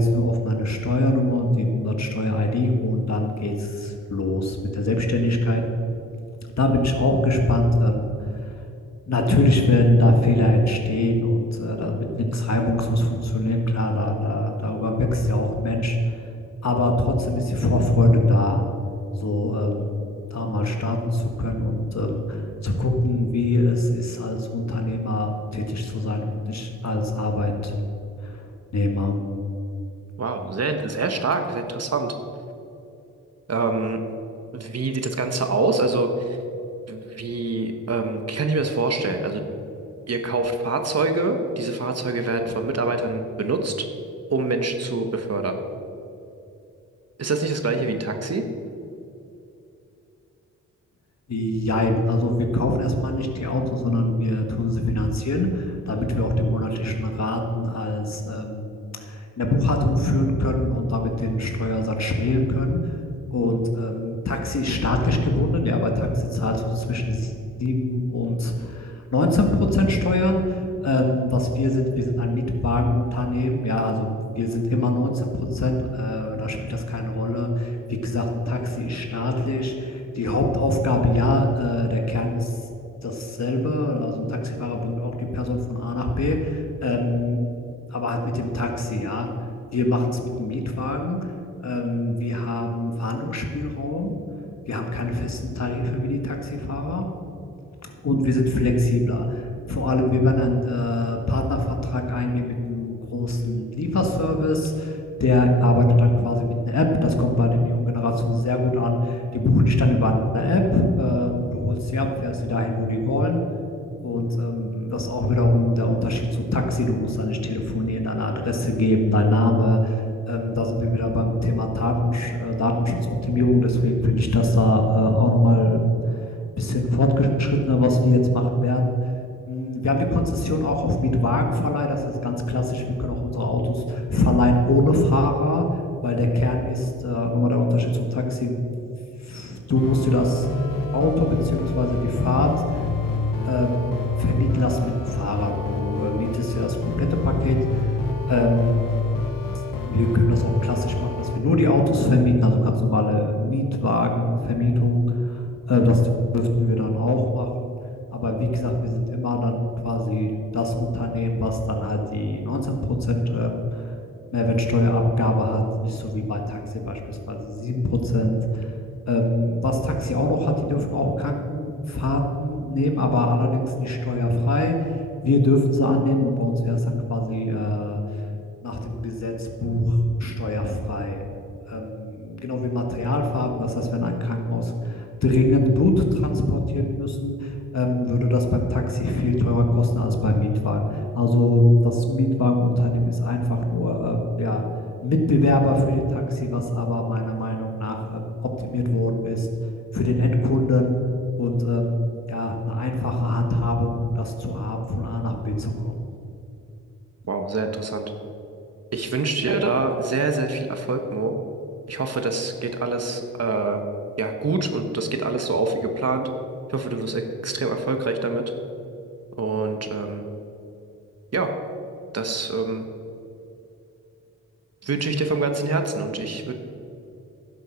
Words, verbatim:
auf meine Steuernummer, die Umsatzsteuer-I D, und dann geht's los mit der Selbstständigkeit. Da bin ich auch gespannt. Ähm, natürlich werden da Fehler entstehen und äh, damit nichts reibungslos funktionieren. Klar, da, da, darüber wächst ja auch ein Mensch. Aber trotzdem ist die Vorfreude da, so ähm, da mal starten zu können und ähm, zu gucken, wie es ist, als Unternehmer tätig zu sein und nicht als Arbeitnehmer. Wow, sehr, sehr stark, sehr interessant. Ähm, wie sieht das Ganze aus? Also, wie, ähm, wie kann ich mir das vorstellen? Also, ihr kauft Fahrzeuge, diese Fahrzeuge werden von Mitarbeitern benutzt, um Menschen zu befördern. Ist das nicht das gleiche wie ein Taxi? Ja, also wir kaufen erstmal nicht die Autos, sondern wir tun sie finanzieren, damit wir auch den monatlichen Raten als ähm, in der Buchhaltung führen können und damit den Steuersatz spielen können. Und ähm, Taxi ist staatlich gebunden, ja, bei Taxi zahlst du zwischen sieben und neunzehn Prozent Steuern. Ähm, was wir sind, wir sind ein Mietwagenunternehmen, ja, also wir sind immer neunzehn Prozent, äh, da spielt das keine Rolle. Wie gesagt, ein Taxi ist staatlich. Die Hauptaufgabe, ja, äh, der Kern ist dasselbe, also ein Taxifahrer bringt auch die Person von A nach B, ähm, aber halt mit dem Taxi, ja. Wir machen es mit dem Mietwagen, ähm, wir haben Verhandlungsspielraum, wir haben keine festen Tarife wie die Taxifahrer und wir sind flexibler. Vor allem, wir werden einen äh, Partnervertrag eingehen mit einem großen Lieferservice, der arbeitet dann quasi mit einer App, das kommt bei den jungen Generationen sehr gut an. Die buchen dich dann über eine App, äh, du holst sie ab, fährst sie dahin, wo die wollen. Und ähm, das ist auch wiederum der Unterschied zum Taxi. Du musst dann nicht telefonieren, deine Adresse geben, dein Name. Ähm, da sind wir wieder beim Thema Datensch äh, Datenschutzoptimierung. Deswegen finde ich das da äh, auch nochmal ein bisschen fortgeschrittener, was wir jetzt machen werden. Wir haben die Konzession auch auf Mietwagenverleih, das ist ganz klassisch. Wir können auch unsere Autos verleihen ohne Fahrer, weil der Kern ist, äh, nochmal der Unterschied zum Taxi. Du musst dir das Auto bzw. die Fahrt ähm, vermieten lassen mit dem Fahrer. Du äh, mietest dir das komplette Paket. Ähm, wir können das auch klassisch machen, dass wir nur die Autos vermieten, also ganz normale Mietwagenvermietung. Äh, das dürften wir dann auch machen. Aber wie gesagt, wir sind immer dann quasi das Unternehmen, was dann halt die neunzehn Prozent äh, Mehrwertsteuerabgabe hat, nicht so wie bei Taxi beispielsweise sieben Prozent. Ähm, was Taxi auch noch hat, die dürfen auch Krankenfahrten nehmen, aber allerdings nicht steuerfrei. Wir dürfen sie annehmen und bei uns wäre es dann quasi äh, nach dem Gesetzbuch steuerfrei. Ähm, genau wie Materialfahrten, das heißt, wenn ein Krankenhaus dringend Blut transportieren müssen, ähm, würde das beim Taxi viel teurer kosten als beim Mietwagen. Also das Mietwagenunternehmen ist einfach nur äh, ja, Mitbewerber für den Taxi, was aber meiner Meinung nach äh, optimiert worden ist für den Endkunden und äh, ja, eine einfache Handhabung, das zu haben, von A nach B zu kommen. Wow, sehr interessant. Ich wünsche dir da sehr, sehr viel Erfolg, Mo. Ich hoffe, das geht alles äh, ja, gut und das geht alles so auf wie geplant. Ich hoffe, du wirst extrem erfolgreich damit. Und ähm, ja, das ähm, wünsche ich dir vom ganzen Herzen und ich würde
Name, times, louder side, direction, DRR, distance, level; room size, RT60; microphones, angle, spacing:
voice 1, 0.0-5.6 6.6-8.1 9.1-16.0 16.6-18.6 19.2-20.0 20.3-27.8 28.2-28.5 28.7-29.2 42.5-42.6 51.3-62.8 63.3-67.3 67.6-82.5 83.0-87.4 87.9-89.3 89.7-91.2 91.6-94.2 94.7-97.1 98.0-113.4 114.0-126.2 126.6-129.0 129.5-135.6 136.0-138.6 139.2-140.6 140.9-142.7 143.4-143.9 144.2-147.9 148.3-148.8 149.8-155.4 155.7-156.0 156.3-157.7 158.1-163.8 164.3-168.7 169.1-174.9 175.2-178.0 178.6-181.2 181.7-194.6 195.0-199.5 199.9-201.0 201.4-202.0 202.3-205.9, left 1 dB, 55° left, 4 dB, 1.7 m, -23 dB
voice 2, 30.2-32.1 33.5-34.0 34.5-36.4 36.9-39.4 40.1-43.7 44.3-45.6 47.2-48.4 207.3-208.1 208.9-211.4 211.9-213.8 214.2-216.3 216.7-218.4 219.4-220.3 221.3-221.5 222.1-222.8 224.8-226.5, right 3 dB, 50° right, 6 dB, 1.3 m, -25 dB
sound 1, 139.7-151.4, left 4 dB, 90° left, 0.8 m, -28 dB
11.0 x 7.7 x 6.4 m, 2.7 s
cardioid pair, 50°, 32 cm